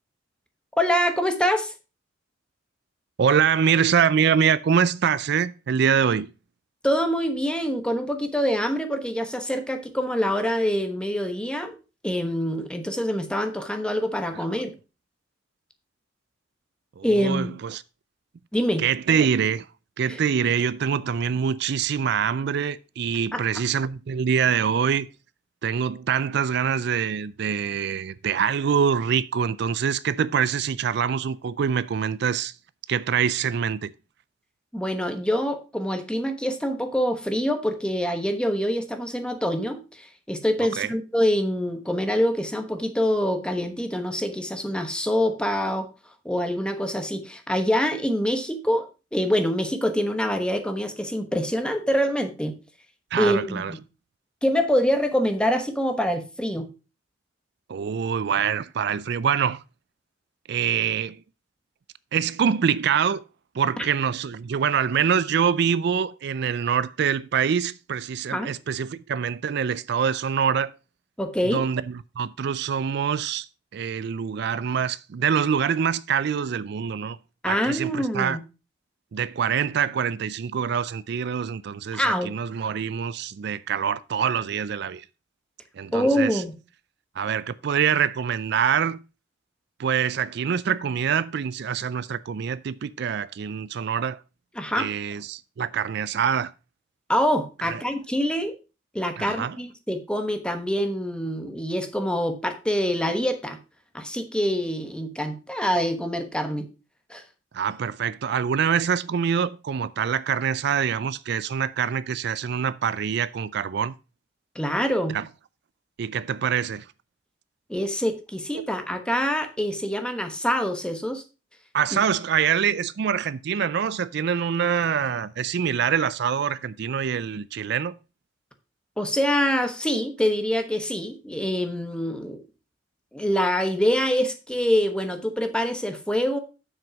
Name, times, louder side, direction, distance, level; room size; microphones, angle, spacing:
voice 1, 0.8-1.7 6.8-11.7 12.0-14.7 17.0-17.5 18.5-18.8 20.1-20.2 23.3-23.4 34.7-45.9 46.2-48.9 49.1-52.6 53.2-53.8 54.4-56.7 68.3-68.5 71.2-71.6 77.4-78.4 81.9-82.3 85.9-86.6 94.5-94.9 97.1-98.5 98.9-103.6 103.9-106.7 107.1-107.2 114.5-115.2 117.7-121.2 121.9-122.0 129.0-132.4 133.1-136.4, equal, 5° left, 1.1 m, -25 dB
voice 2, 3.2-6.3 17.0-17.8 18.8-19.7 20.0-25.1 25.6-32.5 32.9-33.9 40.8-40.9 53.1-53.7 57.7-59.6 60.5-61.2 62.1-63.2 63.5-70.7 71.5-73.5 73.7-77.2 77.4-78.4 79.1-85.0 85.8-86.4 87.2-89.0 89.8-94.2 94.8-96.5 97.7-97.8 99.2-99.6 107.5-113.9 115.1-115.2 116.0-116.9 121.7-127.9, right 7 dB, 65° right, 0.4 m, -25 dB
7.4 x 6.2 x 5.0 m
head